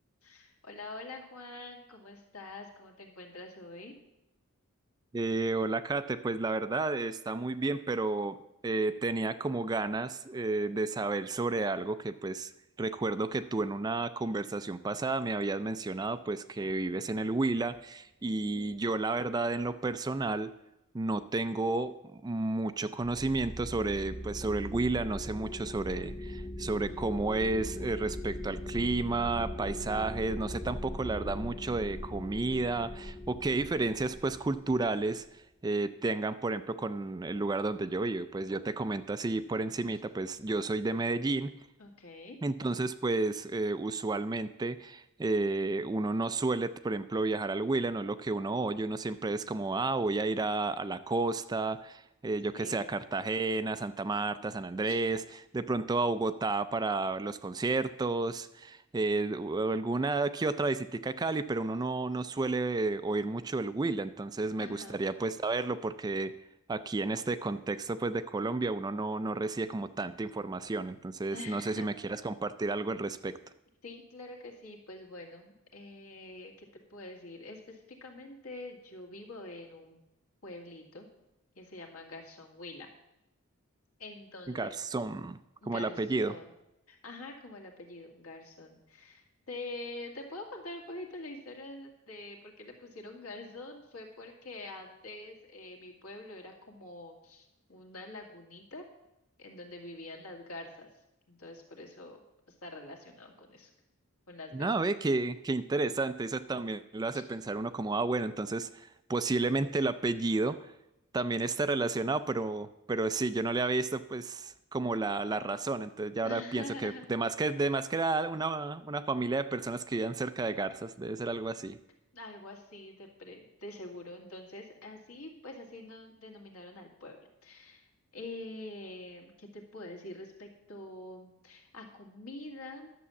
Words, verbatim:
Hola, hola Juan, ¿cómo estás? ¿Cómo te encuentras hoy? Eh, hola Kate, pues la verdad está muy bien, pero eh, tenía como ganas eh, de saber sobre algo que pues recuerdo que tú en una conversación pasada me habías mencionado pues que vives en el Huila y yo la verdad en lo personal no tengo mucho conocimiento sobre pues sobre el Huila, no sé mucho sobre sobre cómo es eh, respecto al clima, paisajes, no sé tampoco la verdad mucho de comida o qué diferencias pues culturales eh, tengan por ejemplo con el lugar donde yo vivo. Pues yo te comento así por encimita, pues yo soy de Medellín, Ok. entonces pues eh, usualmente eh, uno no suele, por ejemplo, viajar al Huila, no es lo que uno oye, uno siempre es como, ah, voy a ir a, a la costa, eh, yo que sé, a Sí. Cartagena, Santa Marta, San Andrés, de pronto a Bogotá para los conciertos, eh, o alguna que otra visitica a Cali, pero uno no, no suele oír mucho el Huila, entonces me Ajá. gustaría pues saberlo porque aquí en este contexto pues de Colombia uno no, no recibe como tanta información, entonces no sé si me quieras compartir algo al respecto. Sí, claro que sí. Pues bueno, eh, ¿qué te puedo decir? Específicamente, yo vivo en un pueblito que se llama Garzón Huila. Entonces, Garzón, como el apellido. Garzón, ajá, como el apellido, Garzón. Te, te puedo contar un poquito la historia de por qué le pusieron Garzón. Fue porque antes eh, mi pueblo era como una lagunita en donde vivían las garzas. Entonces por eso está relacionado con eso, con las No, ve, garzas. qué, qué interesante, eso también lo hace pensar uno como, ah, bueno, entonces posiblemente el apellido también está relacionado, pero, pero sí, yo no le había visto pues como la, la razón, entonces ya ahora pienso que de más que, de más que era una, una familia de personas que vivían cerca de garzas, debe ser algo así. Algo así de, pre- de seguro. Entonces, así, pues así nos denominaron al pueblo. Eh, ¿qué te puedo decir respecto a comida?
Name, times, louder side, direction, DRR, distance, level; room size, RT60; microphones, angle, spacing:
voice 1, 0.2-3.9 18.4-18.8 26.3-26.4 39.9-40.0 41.8-42.4 52.5-53.0 54.8-55.0 64.6-65.0 71.3-71.9 73.8-80.0 80.4-81.1 81.6-82.9 84.0-84.8 85.6-86.5 86.9-98.8 99.4-100.9 101.3-102.2 102.5-103.7 104.3-104.7 116.2-117.1 122.1-127.2 127.4-132.9, left 2 dB, 80° left, 2 dB, 2.1 m, -45 dB
voice 2, 5.1-8.4 8.6-12.5 12.8-20.5 20.9-41.5 42.4-55.2 55.5-66.3 66.7-73.4 84.5-85.4 85.7-86.3 104.5-110.7 111.1-121.8, right 3 dB, 20° right, 12 dB, 0.3 m, -31 dB
sound 1, 23.0-35.3, left 1 dB, 15° left, 0.7 m, -40 dB
11.0 x 7.0 x 6.9 m, 0.89 s
head